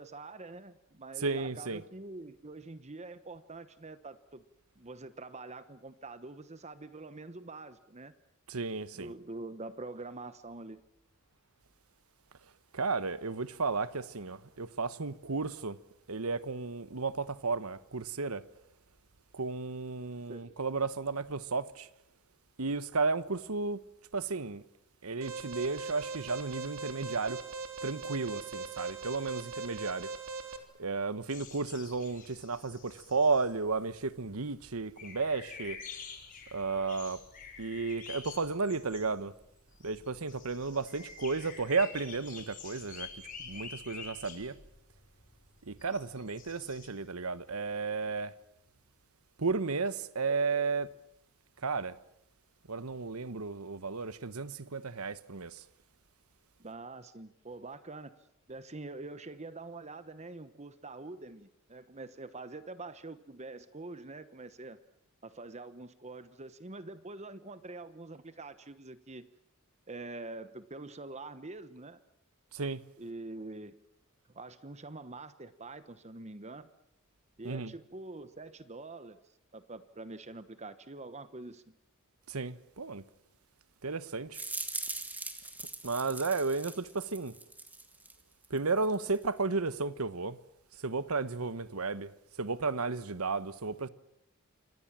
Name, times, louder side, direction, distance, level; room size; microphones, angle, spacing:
voice 1, 0.0-4.4 4.8-8.1 8.9-10.8 20.3-20.5 56.6-58.1 58.5-64.8 65.2-69.3 69.9-72.0 73.0-73.8 74.3-76.7 77.4-79.2 79.5-81.6, right 2 dB, 30° right, 1.1 m, -45 dB
voice 2, 1.2-1.8 8.5-9.1 12.7-15.8 16.1-18.4 19.3-21.9 22.6-23.8 24.1-24.6 25.0-27.4 27.8-30.1 30.8-35.8 36.5-37.2 37.6-39.3 39.8-43.1 43.4-44.6 45.7-48.3 49.4-50.9 51.6-52.0 52.7-55.6 72.5-72.8 77.4-77.7 82.3-83.0 83.8-84.4 85.8-87.3 88.5-90.4 90.8-92.1 92.4-93.9, right 4 dB, 85° right, 1.2 m, -33 dB
Alarm, 25.2-30.6, right 4 dB, 70° right, 3.3 m, -40 dB
sound 1, 31.3-46.9, left 6 dB, 40° left, 5.9 m, -48 dB
sound 2, 84.3-88.1 88.4-89.2, right 2 dB, 10° right, 2.1 m, -41 dB
28.5 x 24.5 x 7.5 m
head